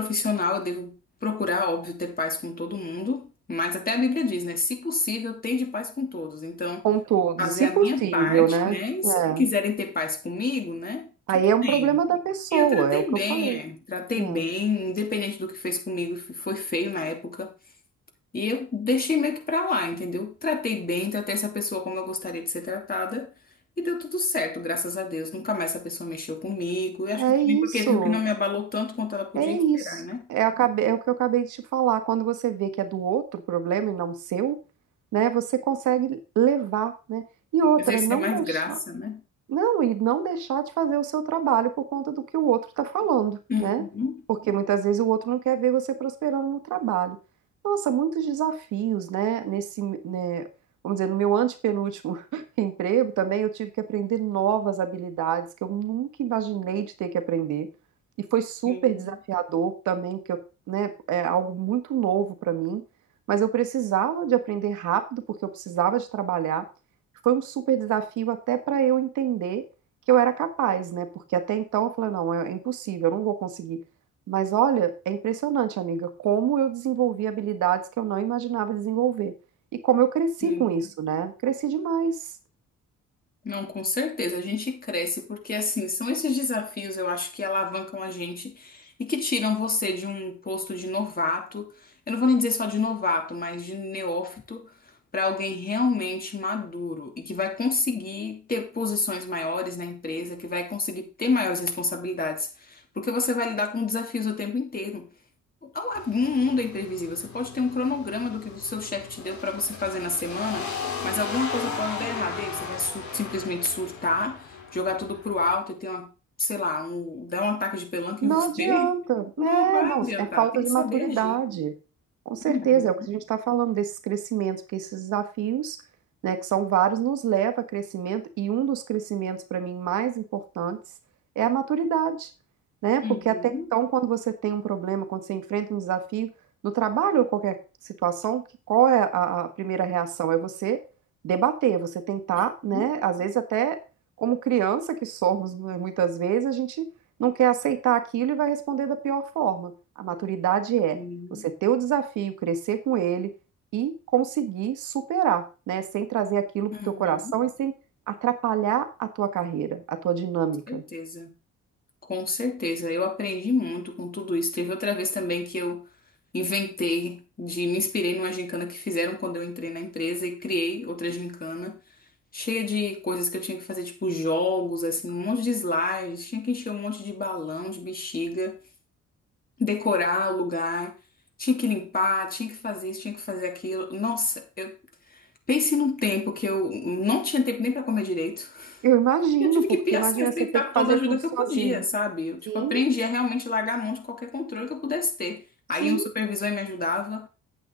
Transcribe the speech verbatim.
profissional, eu devo procurar, óbvio, ter paz com todo mundo, mas até a Bíblia diz, né? Se possível, tende paz com todos. Então, Com todos, fazer se a minha possível, parte, né? né? E se não É. quiserem ter paz comigo, né? Aí Tudo é um problema bem. da E eu pessoa, é o tratei que eu bem, falei. é. Tratei Sim. bem, independente do que fez comigo, foi feio na época. E eu deixei meio que pra lá, entendeu? Tratei bem, tratei essa pessoa como eu gostaria de ser tratada. E deu tudo certo, graças a Deus. Nunca mais essa pessoa mexeu comigo. E acho que É também porque viu que não isso. me abalou tanto quanto ela É podia esperar, isso. né? É, acabe- é o que eu acabei de te falar. Quando você vê que é do outro o problema e não seu, né, você consegue levar, né? E outra, é Exercer não mais deixar. graça, né? Não, e não deixar de fazer o seu trabalho por conta do que o outro está falando, né? Uhum. Porque muitas vezes o outro não quer ver você prosperando no trabalho. Nossa, muitos desafios, né? Nesse, né, vamos dizer, no meu antepenúltimo emprego também eu tive que aprender novas habilidades que eu nunca imaginei de ter que aprender. E foi super Sim. desafiador também, porque eu, né, é algo muito novo para mim. Mas eu precisava de aprender rápido, porque eu precisava de trabalhar. Foi um super desafio até para eu entender que eu era capaz, né? Porque até então eu falei, não, é impossível, eu não vou conseguir. Mas olha, é impressionante, amiga, como eu desenvolvi habilidades que eu não imaginava desenvolver. E como eu cresci com Sim. isso, né? Cresci demais. Não, com certeza, a gente cresce, porque assim, são esses desafios, eu acho que alavancam a gente e que tiram você de um posto de novato, eu não vou nem dizer só de novato, mas de neófito, para alguém realmente maduro e que vai conseguir ter posições maiores na empresa, que vai conseguir ter maiores responsabilidades, porque você vai lidar com desafios o tempo inteiro. O mundo é imprevisível. Você pode ter um cronograma do que o seu chefe te deu para você fazer na semana, mas alguma coisa pode dar errado. E aí você vai su- simplesmente surtar, jogar tudo pro alto e ter uma, sei lá, um, dar um ataque de pelanca em Não você. adianta. Não É, vai não, é adiantar. Tem falta que de saber agir. maturidade. Com certeza, é o que a gente está falando desses crescimentos, porque esses desafios, né, que são vários, nos leva a crescimento, e um dos crescimentos, para mim, mais importantes é a maturidade, né? Porque até Uhum. então, quando você tem um problema, quando você enfrenta um desafio, no trabalho ou qualquer situação, que- qual é a, a primeira reação? É você debater, você tentar, né? Às vezes até como criança que somos, né, muitas vezes, a gente não quer aceitar aquilo e vai responder da pior forma. A maturidade é você Sim. ter o desafio, crescer com ele e conseguir superar, né? Sem trazer aquilo para o teu Uhum. coração e sem atrapalhar a tua carreira, a tua dinâmica. Certeza. Com certeza, eu aprendi muito com tudo isso. Teve outra vez também que eu inventei, de me inspirei numa gincana que fizeram quando eu entrei na empresa e criei outra gincana, cheia de coisas que eu tinha que fazer, tipo jogos, assim, um monte de slides, tinha que encher um monte de balão, de bexiga, decorar o lugar, tinha que limpar, tinha que fazer isso, tinha que fazer aquilo. Nossa, eu pense num tempo que eu não tinha tempo nem para comer direito. Eu E eu imagino, tive que porque pi- assim, imagina você ter que aceitar toda a fazer ajuda tudo que eu podia, sozinho. sabe? Eu, tipo, Sim. aprendi a realmente largar a mão de qualquer controle que eu pudesse ter. Aí um Sim. supervisor me ajudava,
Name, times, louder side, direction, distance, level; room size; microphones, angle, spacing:
voice 1, 0.0-6.8 7.4-11.1 11.6-12.0 12.5-17.5 18.3-23.3 23.8-30.2 37.8-39.2 43.5-44.2 58.7-59.2 80.4-80.9 83.4-94.7 95.1-105.1 105.6-110.7 111.0-116.1 116.4-118.9 119.4-120.5 120.8-121.4 122.4-122.9 133.0-133.7 142.6-142.9 150.9-151.5 156.7-157.3 160.7-161.3 162.0-165.8 166.3-171.8 172.3-178.6 179.6-180.9 181.4-184.7 185.1-188.8 189.4-195.4 195.7-197.3, left 3 dB, 30° left, 2.9 m, -28 dB
voice 2, 6.8-8.8 9.0-9.4 11.3-13.0 13.3-13.6 14.2-14.4 27.2-28.2 29.3-30.0 30.3-34.6 35.1-37.3 37.5-38.8 39.5-43.8 44.3-47.2 47.6-50.4 50.8-57.7 58.2-60.4 60.7-62.8 63.3-66.6 67.2-69.6 70.1-73.8 74.3-79.3 79.7-82.1 118.2-121.7 122.2-125.8 126.2-130.8 131.3-132.3 132.8-133.4 133.7-136.3 136.6-137.6 137.8-140.8 141.2-143.8 144.2-146.8 147.2-151.0 151.3-153.3 153.7-157.7 158.1-160.8 188.8-189.6 189.9-191.8 192.5-192.8 195.8-196.1, right 10 dB, 80° right, 1.4 m, -25 dB
sound 1, 105.9-115.6, left 5 dB, 70° left, 3.7 m, -36 dB
8.9 x 8.4 x 3.8 m
cardioid pair, 90°, 30 cm